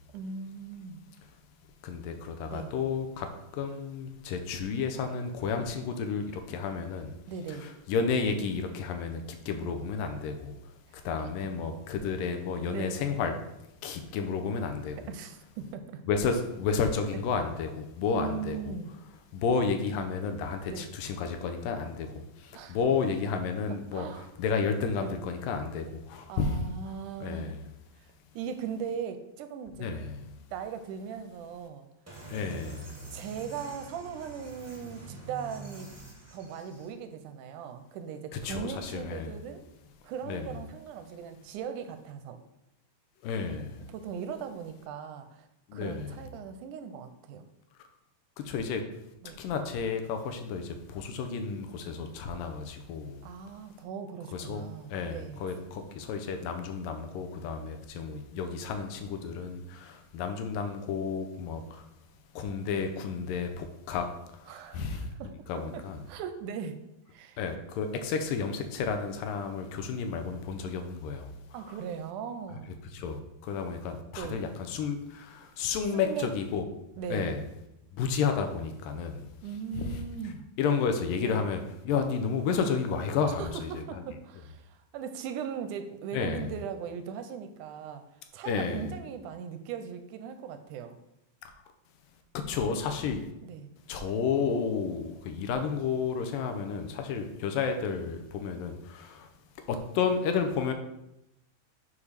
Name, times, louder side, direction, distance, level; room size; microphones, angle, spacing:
voice 1, 0.1-1.1 2.5-2.7 7.3-7.7 10.9-11.0 12.6-13.0 15.1-16.0 17.1-17.2 18.1-18.9 20.7-20.9 22.5-22.8 23.7-24.3 25.0-25.1 26.3-27.5 28.3-29.9 30.5-31.9 33.1-35.9 36.3-39.6 40.0-42.4 43.9-47.5 49.2-49.4 53.2-55.4 62.7-62.9 64.5-65.8 66.1-66.8 67.1-67.4 71.5-72.7 74.2-74.4 75.9-76.3 77.0-77.3 79.4-80.5 81.2-81.4 83.4-88.0 88.3-91.0 93.4-93.7, right 7 dB, 80° right, 2.0 m, -39 dB
voice 2, 1.8-7.1 7.5-10.7 11.0-13.3 13.8-15.0 16.1-18.7 19.3-27.6 29.8-30.4 32.3-32.9 38.3-39.4 40.3-40.6 43.2-43.8 45.7-46.2 48.4-48.8 49.4-53.2 54.3-54.6 54.9-61.9 62.3-64.1 64.3-65.1 65.5-66.0 67.4-71.3 71.7-71.8 72.9-76.6 77.1-77.4 77.9-79.3 79.7-80.0 80.6-84.0 86.1-86.5 88.4-88.9 92.3-93.2 93.9-99.3 99.6-100.7, left 5 dB, 85° left, 2.4 m, -32 dB
sound 1, 32.1-36.9, right 2 dB, 15° right, 0.5 m, -46 dB
6.9 x 4.8 x 5.7 m
omnidirectional pair, 4.0 m